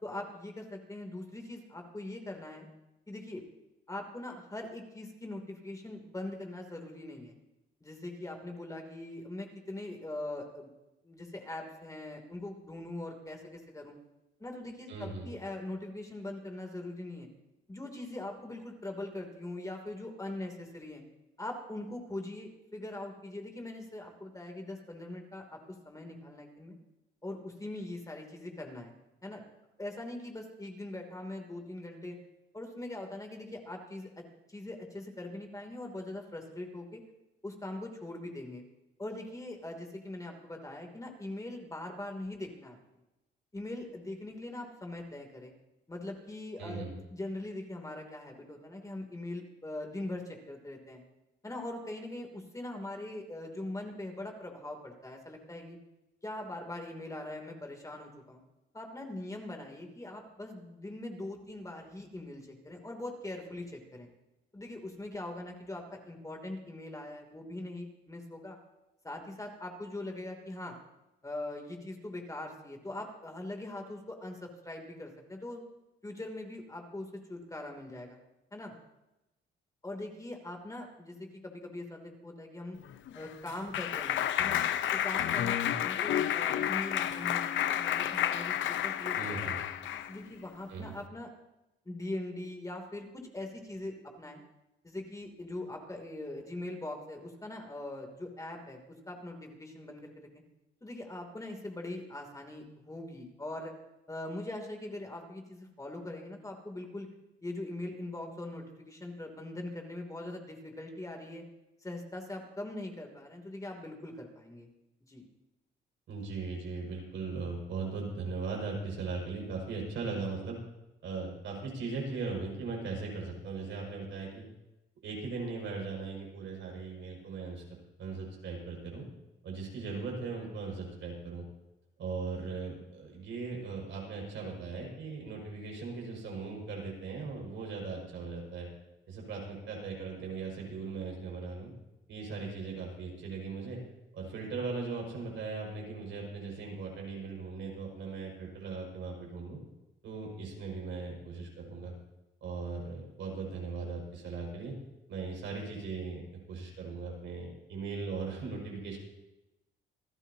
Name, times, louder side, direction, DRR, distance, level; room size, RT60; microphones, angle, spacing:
voice 1, 0.0-2.7 3.1-3.4 3.9-7.4 7.8-10.7 11.0-13.9 14.4-17.3 17.7-21.0 21.4-26.8 27.2-28.9 29.2-29.4 29.8-32.2 32.5-34.2 34.5-37.0 37.4-38.6 39.0-42.8 43.5-45.5 45.9-51.0 51.4-55.8 56.2-58.4 58.7-64.1 64.5-68.6 69.0-70.7 71.2-75.6 76.0-78.2 78.5-78.7 79.8-82.8 83.1-84.6 84.9-89.5 90.1-91.3 91.8-94.4 94.8-100.3 100.8-103.7 104.1-107.1 107.4-111.4 111.8-114.7 115.1-115.3, left 1 dB, 15° left, 2 dB, 2.9 m, -41 dB
voice 2, 14.9-15.3 46.6-47.0 89.2-89.6 90.7-90.9 116.1-120.6 121.0-124.4 125.0-127.6 128.0-129.1 129.4-131.4 132.0-138.7 139.1-141.7 142.1-143.8 144.1-149.6 150.0-151.9 152.4-154.7 155.1-156.2 156.5-159.0, right 4 dB, 75° right, -1 dB, 6.1 m, -38 dB
Clapping, 82.9-90.2, left 10 dB, 75° left, 0.9 m, -31 dB
27.0 x 12.5 x 2.9 m, 0.96 s
cardioid pair, 90°, 20 cm